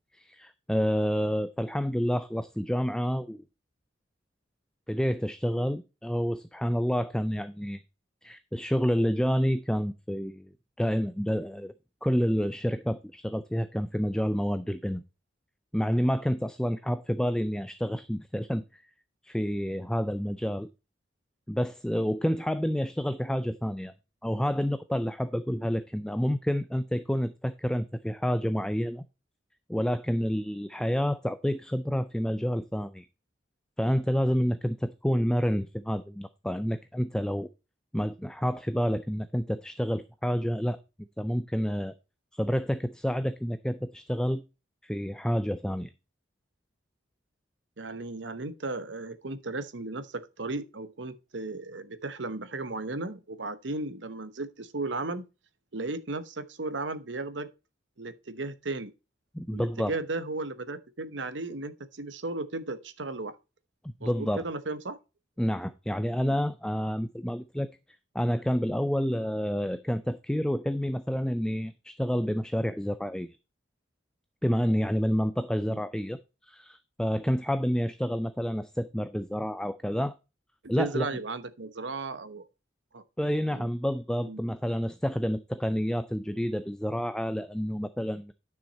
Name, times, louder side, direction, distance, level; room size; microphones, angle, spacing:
voice 1, 0.1-3.4 4.9-7.8 8.2-10.5 10.8-11.7 12.0-15.0 15.7-18.8 19.2-20.7 21.5-23.9 24.2-29.0 29.7-33.1 33.8-37.5 37.9-40.8 41.2-41.9 42.3-44.4 44.8-45.9 59.3-59.9 63.8-64.4 65.4-67.7 68.1-73.4 74.4-80.1 80.7-81.1 83.2-88.3, equal, 5° left, 0.4 m, -29 dB
voice 2, 47.8-55.2 55.7-57.5 58.0-58.9 59.5-63.3 64.0-65.0 66.2-66.4 75.7-75.8 80.8-82.4 82.9-83.0 83.5-83.7 84.2-84.4, right 2 dB, 75° right, 1.0 m, -35 dB
10.0 x 6.2 x 4.1 m
head